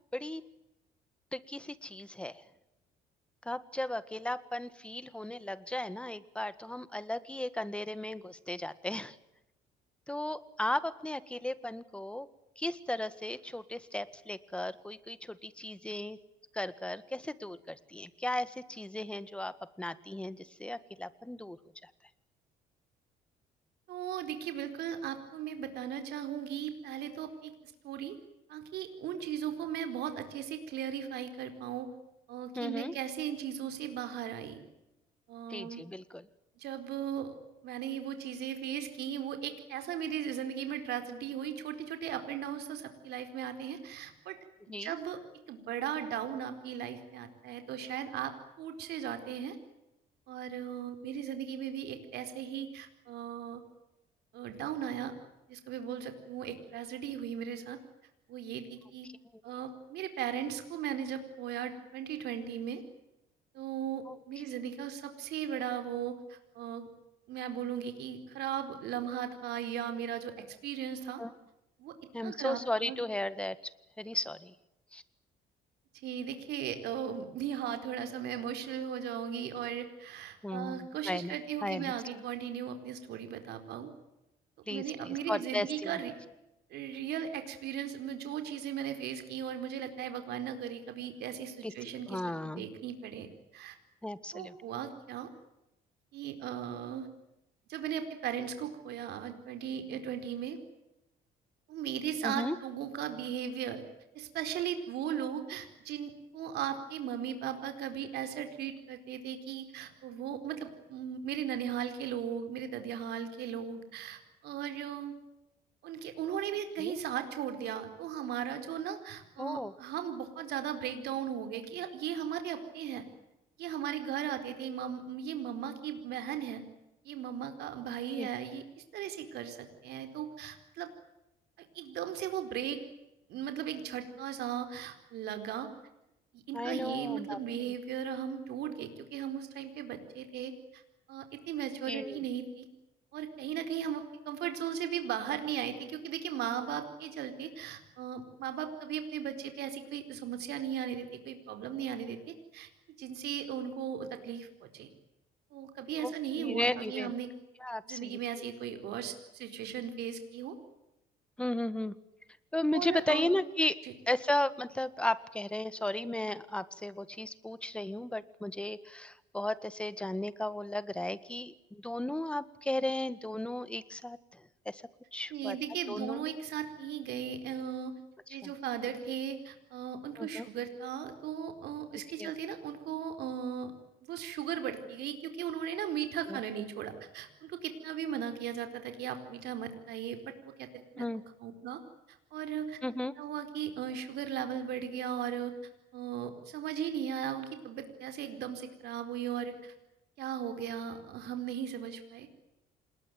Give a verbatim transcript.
बड़ी ट्रिकी सी चीज है। कब जब अकेलापन फील होने लग जाए ना एक बार, तो हम अलग ही एक अंधेरे में घुसते जाते हैं। तो आप अपने अकेलेपन को किस तरह से छोटे स्टेप्स लेकर, कोई कोई छोटी चीजें कर कर कैसे दूर करती हैं? क्या ऐसी चीजें हैं जो आप अपनाती हैं जिससे अकेलापन दूर हो जाता है? तो देखिए, बिल्कुल आपको मैं बताना चाहूँगी पहले तो अपनी एक स्टोरी, ताकि उन चीज़ों को मैं बहुत अच्छे से क्लियरिफाई कर पाऊँ अ, कि मैं हम्म। कैसे इन चीज़ों से बाहर आई। जी जी, अ, बिल्कुल। जब मैंने ये वो चीज़ें फेस की, वो एक ऐसा मेरी ज़िंदगी में ट्रेजेडी हुई। छोटे-छोटे अप एंड डाउन्स तो सबकी लाइफ में आते हैं, बट जी। जब एक बड़ा डाउन आपकी लाइफ में आता है तो शायद आप टूट से जाते हैं। और अ, मेरी ज़िंदगी में भी एक ऐसे ही अ अ, डाउन आया, जिसको मैं बोल सकती हूँ एक ट्रेजेडी हुई मेरे साथ। वो ये थी कि ओके। अ, मेरे पेरेंट्स को मैंने जब खोया ट्वेंटी ट्वेंटी में, तो मेरी ओके। ज़िंदगी का सबसे बड़ा वो अ, मैं बोलूँगी कि खराब लम्हा था, या मेरा जो एक्सपीरियंस था वो आई एम इतना सो खराब सॉरी था। To hair that. Very sorry. जी, देखिए अ, यहाँ थोड़ा-सा मैं इमोशनल हो जाऊँगी, और अ, हम्म। कोशिश आई नो। करती हूँ आई कि मैं आगे अंडरस्टैंड। कंटिन्यू अपनी स्टोरी बता पाऊँ। तो प्लीज मैंने अब प्लीज, मेरी गॉड ब्लेस ज़िंदगी का यू। रि रियल एक्सपीरियंस में जो चीज़ें मैंने फेस की, और मुझे लगता है भगवान ना करे कभी ऐसी किसी सिचुएशन को, किसी को हाँ। देखनी पड़े। तो एब्सोल्युटली। हुआ क्या कि अ, जब मैंने अपने पेरेंट्स को खोया ट्वेंटी ट्वेंटी में, तो मेरे साथ हम्म। लोगों का बिहेवियर, स्पेशली वो लोग जिनको आपके मम्मी पापा कभी ऐसा ट्रीट करते थे कि वो मतलब म, मेरे ननिहाल के लोग, मेरे ददियाल के लोग, और अ, उनके उन्होंने भी कहीं साथ छोड़ दिया। तो हमारा जो ना अ, ओह। हम बहुत ज़्यादा ब्रेक डाउन हो गए कि ये हमारे अपने हैं। ये हमारे घर आते थे, मम ये मम्मा की बहन है, ये मम्मा का भाई जी। है, ये इस तरह से कर सकते हैं। तो मतलब अ, एकदम से वो ब्रेक, मतलब एक झटका-सा लगा। इनका आई नो। ये मतलब बाप रे। बिहेवियर, हम टूट गए क्योंकि हम उस टाइम पे बच्चे थे। अ, इतनी मैच्योरिटी जी। नहीं थी, और कहीं न कहीं हम अपने कंफर्ट ज़ोन से भी बाहर नहीं आए थे, क्योंकि देखिए माँ-बाप के चलते अ, माँ-बाप कभी अपने बच्चे पे ऐसी कोई समस्या नहीं आने देते, कोई प्रॉब्लम नहीं आने देते कि जिनसे उनको तकलीफ़ पहुँचे। तो कभी ऐसा नहीं ओके। हुआ था रियली कि रियली। हमने या ज़िंदगी में एब्सोल्युटली। ऐसी कोई वर्स्ट सिचुएशन फेस की हो। हम्म हम्म हम्म। तो मुझे और अ, बताइए ना कि जी। ऐसा, मतलब आप कह रहे हैं, सॉरी मैं आपसे वो चीज़ पूछ रही हूँ, बट मुझे बहुत ऐसे जानने का वो लग रहा है कि दोनों, आप कह रहे हैं दोनों एक साथ, ऐसा कुछ जी, हुआ था देखिए दोनों? दोनों एक साथ नहीं गए। अ, मेरे अच्छा। जो फ़ादर थे, अ, उनको हम्म। शुगर था, तो अ, इसके ओके चलते ना ओके। उनको अ, वो शुगर बढ़ती गई, क्योंकि उन्होंने ना मीठा खाना नहीं छोड़ा। उनको कितना भी मना किया जाता था कि आप मीठा मत खाइए, बट वो कहते थे मैं तो हम्म खाऊँगा। और हम्म। क्या हुआ कि अ, शुगर लेवल बढ़ गया, और अ, समझ ही नहीं आया उनकी तबीयत कैसे एकदम से ख़राब हुई, और क्या हो गया हम नहीं समझ पाए।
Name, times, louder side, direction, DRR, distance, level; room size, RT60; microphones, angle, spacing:
voice 1, 0.1-0.4 1.3-2.4 3.5-9.2 10.1-12.3 12.6-16.2 16.5-21.6 21.8-21.9 32.6-32.9 35.5-36.3 44.7-44.9 64.1-64.2 71.2-71.3 72.1-73.7 74.0-74.5 74.9-75.0 80.4-80.8 81.0-81.4 81.6-81.9 84.7-86.0 91.6-91.7 92.1-92.7 94.0-94.5 102.2-102.6 116.8-116.9 119.4-119.7 128.1-128.3 136.5-137.4 141.9-142.2 155.9-157.1 157.6-158.2 161.4-161.9 162.5-163.8 164.1-174.8 175.1-175.6 175.9-176.2 178.4-178.5 180.2-180.5 182.2-182.3 186.3-186.4 191.0-191.2 192.8-193.1, left 1 dB, 5° left, 14 dB, 1.7 m, -35 dB
voice 2, 23.9-27.5 27.8-28.2 28.5-31.9 32.3-34.6 35.3-35.8 36.6-37.3 37.6-44.4 44.7-45.2 45.5-49.6 50.3-53.6 54.3-55.1 55.5-57.8 58.3-59.1 59.4-62.8 63.5-66.9 67.3-70.3 70.6-71.2 71.8-71.9 72.2-73.0 75.9-83.9 84.7-86.1 86.7-93.3 93.5-93.8 94.3-95.3 96.1-97.1 97.7-100.6 101.7-103.8 104.1-115.1 115.8-123.1 123.6-126.6 127.0-130.9 131.6-132.8 133.3-135.7 136.3-140.8 141.1-142.7 143.1-152.7 153.0-154.9 155.5-157.3 157.8-160.5 162.7-163.3 163.8-163.9 175.3-178.0 178.3-183.7 184.0-190.7 190.9-191.1 191.4-191.8 192.1-192.8 193.2-195.5 195.9-199.7 200.2-202.3, right 9 dB, 75° right, 7 dB, 4.4 m, -37 dB
27.5 x 21.0 x 9.5 m, 0.90 s
cardioid pair, 110°, 17 cm